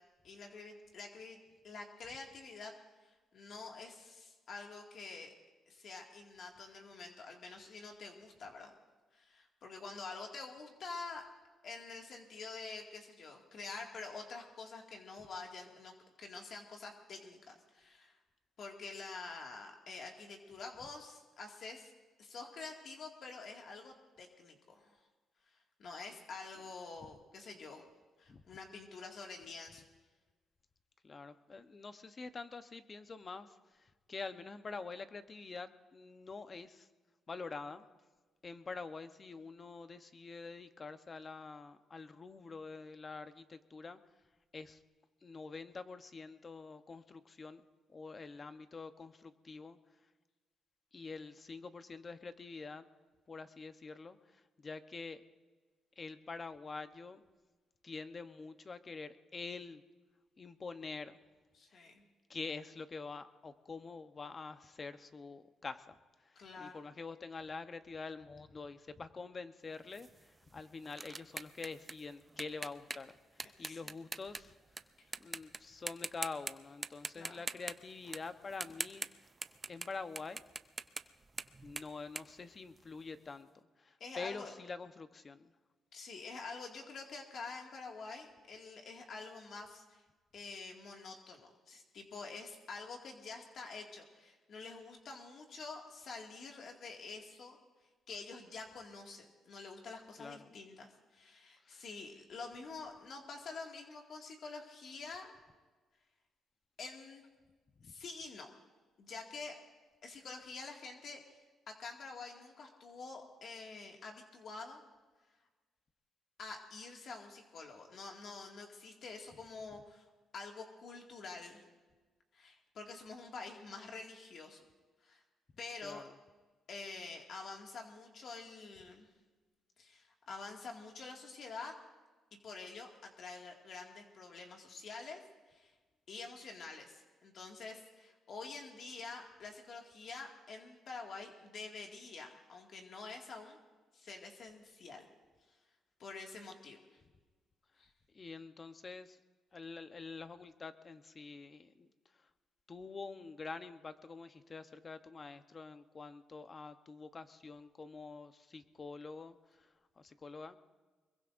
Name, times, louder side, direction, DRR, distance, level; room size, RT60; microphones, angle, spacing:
voice 1, 0.2-1.4 1.6-2.7 3.3-5.3 5.7-8.7 9.1-11.3 11.6-18.2 18.6-21.9 22.2-25.0 25.5-27.8 28.2-29.8 61.5-62.0 66.4-66.8 73.6-73.8 75.0-75.2 77.2-77.4 84.0-84.5 85.9-90.0 90.3-97.6 98.1-105.3 106.8-107.3 107.8-108.5 109.0-109.6 110.0-111.4 111.7-114.8 116.4-120.1 120.3-121.6 122.3-124.6 125.0-125.2 125.6-126.0 126.7-129.1 129.8-131.7 132.4-135.2 135.5-135.7 136.1-143.6 143.9-145.1 146.0-146.8 147.8-147.9, left 4 dB, 60° left, 1 dB, 2.1 m, -48 dB
voice 2, 31.0-36.9 37.3-37.9 38.4-44.0 44.5-44.8 45.2-49.8 50.9-52.9 53.3-55.2 56.0-57.2 57.8-59.8 60.4-61.2 62.3-66.0 66.2-74.6 75.2-79.1 79.7-80.4 81.6-83.5 83.8-85.5 100.2-100.5 101.6-101.8 107.8-107.9 125.8-126.1 148.1-149.2 149.5-152.3 152.7-160.6, left 4 dB, 35° left, 10 dB, 0.9 m, -46 dB
sound 1, 69.9-74.8 75.1-75.6 75.9-76.5 76.8-83.2, right 3 dB, 25° right, 0.6 m, -43 dB
24.0 x 22.0 x 2.6 m, 1.3 s
cardioid pair, 90°, 0 cm